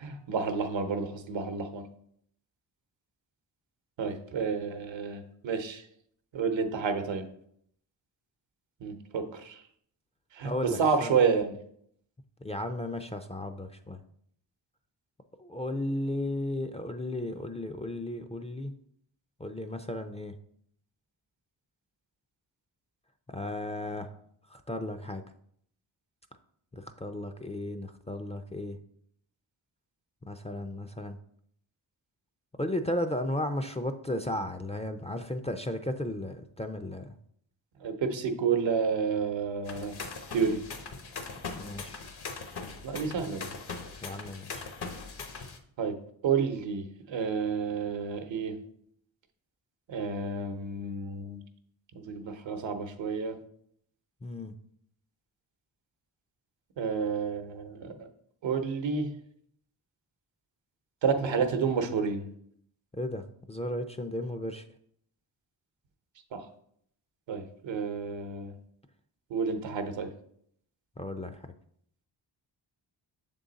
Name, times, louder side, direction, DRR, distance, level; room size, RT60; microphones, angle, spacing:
voice 1, 0.0-1.8 4.0-5.8 6.3-7.2 8.8-9.6 10.3-11.5 37.8-39.9 40.3-40.6 42.8-43.6 45.8-45.9 46.2-48.6 49.9-51.4 51.9-53.4 56.8-58.1 58.4-59.1 61.0-62.3 66.3-66.4 67.3-68.5 69.3-70.1, right 5 dB, 80° right, 7 dB, 0.9 m, -30 dB
voice 2, 10.4-11.2 12.4-14.0 15.4-18.7 19.4-20.3 23.3-24.1 24.5-25.2 26.7-28.8 30.3-31.2 32.6-37.1 41.5-42.0 44.0-44.7 54.2-54.5 61.2-61.4 62.9-64.7 71.0-71.5, left 1 dB, 15° left, 6 dB, 0.4 m, -35 dB
sound 1, 39.6-45.6, left 4 dB, 60° left, 0.9 m, -40 dB
6.7 x 3.8 x 3.9 m, 0.68 s
cardioid pair, 70°, 45 cm